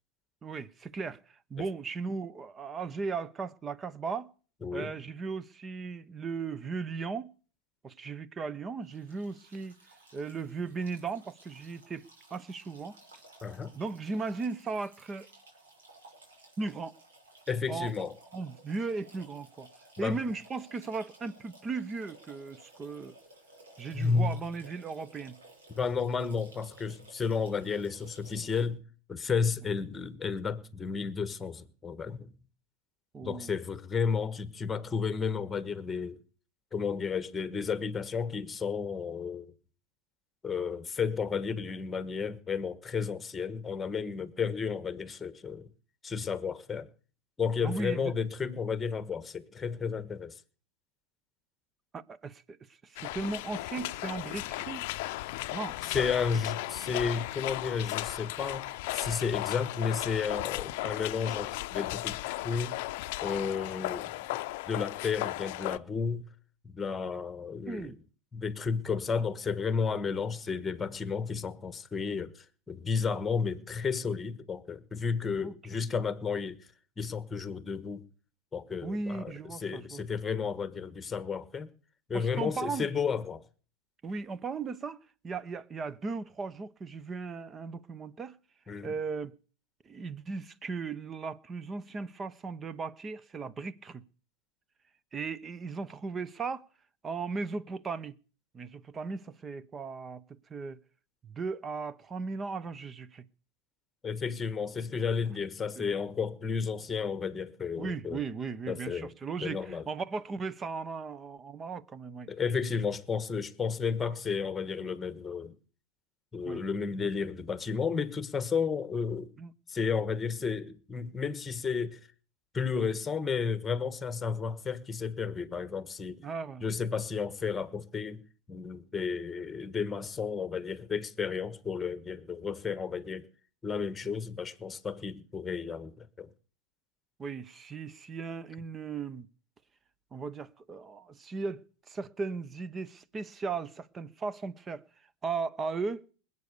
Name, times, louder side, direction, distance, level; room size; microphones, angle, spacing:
voice 1, 0.4-4.3 4.7-7.3 7.8-9.8 10.1-12.0 12.3-13.0 13.8-15.3 16.6-16.9 17.7-19.7 20.0-23.2 23.8-25.4 33.1-33.5 34.2-34.3 47.6-48.1 51.9-52.6 52.8-54.9 55.5-55.8 67.7-68.0 75.4-75.9 78.8-80.0 82.1-82.9 84.0-88.4 88.8-89.3 89.8-94.0 95.1-96.7 97.0-98.1 98.5-100.8 101.2-103.3 105.8-105.9 107.8-112.3 116.4-116.6 119.4-119.5 126.2-126.6 137.2-139.3 140.1-144.8 145.2-146.1, right 4 dB, 20° right, 0.8 m, -37 dB
voice 2, 4.6-4.9 13.4-13.7 17.5-18.1 20.0-20.2 23.9-24.4 25.8-28.8 29.1-32.3 33.2-36.2 36.7-39.5 40.4-45.7 46.0-46.9 47.4-50.4 55.9-58.7 58.9-62.8 63.2-64.1 64.7-66.2 66.6-68.0 68.3-76.7 77.0-78.0 78.5-81.7 82.1-83.4 88.7-88.9 104.0-108.2 108.7-109.1 109.4-109.9 112.3-115.5 116.3-119.3 119.7-122.0 122.5-126.2 126.6-128.2 128.5-133.3 133.6-136.3, left 5 dB, 15° left, 1.4 m, -32 dB
sound 1, 8.8-28.7, right 2 dB, 90° right, 5.8 m, -56 dB
sound 2, 53.0-65.8, left 18 dB, 60° left, 0.6 m, -36 dB
20.0 x 8.2 x 6.8 m
hypercardioid pair, 120°, 0 cm